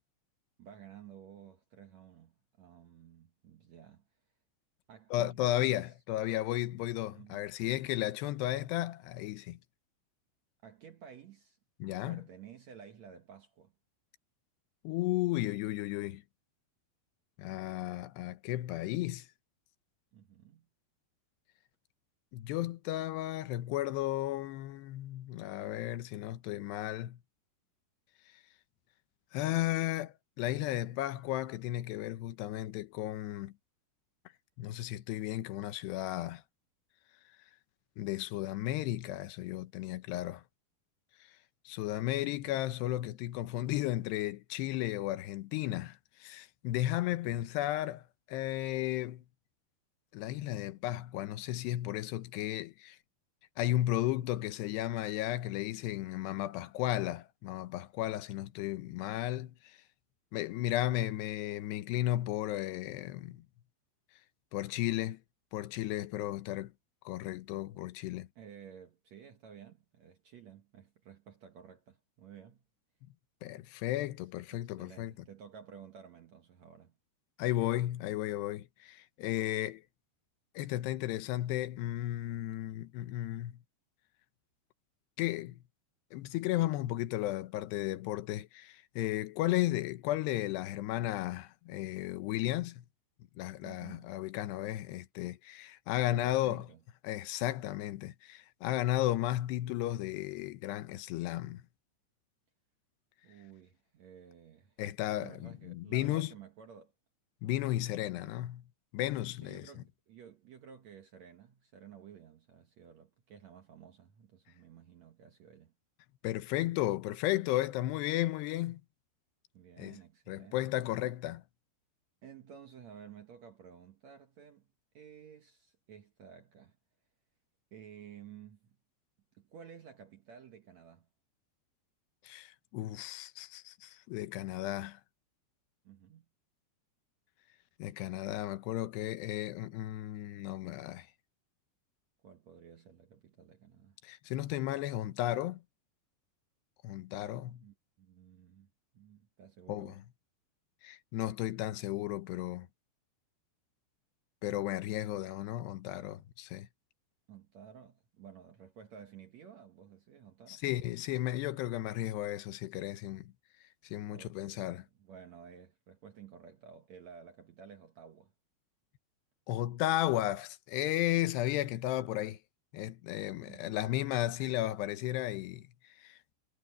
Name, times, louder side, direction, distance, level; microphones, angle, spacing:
voice 1, 0.6-4.1 4.9-5.9 7.1-7.5 10.6-11.6 12.1-13.7 20.1-20.7 42.2-42.6 47.1-47.5 68.4-72.6 74.5-77.0 93.6-94.2 96.1-96.8 103.2-104.8 105.2-106.9 108.1-108.3 109.3-115.7 119.5-120.6 122.2-124.7 124.9-126.8 127.7-128.8 129.3-131.1 135.8-136.3 142.2-144.0 147.2-148.7 148.9-150.0 155.0-155.2 157.3-160.6 164.1-164.7 165.0-168.3 173.4-173.8, right 8 dB, 65° right, 1.8 m, -53 dB
voice 2, 5.1-9.6 11.8-12.2 14.8-16.2 17.4-19.3 22.3-27.2 29.3-33.5 34.6-36.4 38.0-40.4 41.7-49.2 50.1-53.0 53.6-59.8 60.3-63.4 64.5-65.2 65.5-66.7 67.1-68.3 73.4-75.1 77.4-79.8 80.6-83.6 85.2-85.6 86.1-92.8 93.4-96.7 97.0-101.6 104.8-106.3 107.4-108.6 108.9-109.7 116.2-118.8 119.8-120.0 120.3-121.4 132.2-135.0 137.8-141.1 144.0-145.6 146.8-147.6 149.7-149.9 150.8-152.7 154.4-156.7 160.5-163.3 163.8-164.9 169.5-172.4 172.7-176.2, left 15 dB, 85° left, 3.0 m, -34 dB
omnidirectional pair, 4.8 m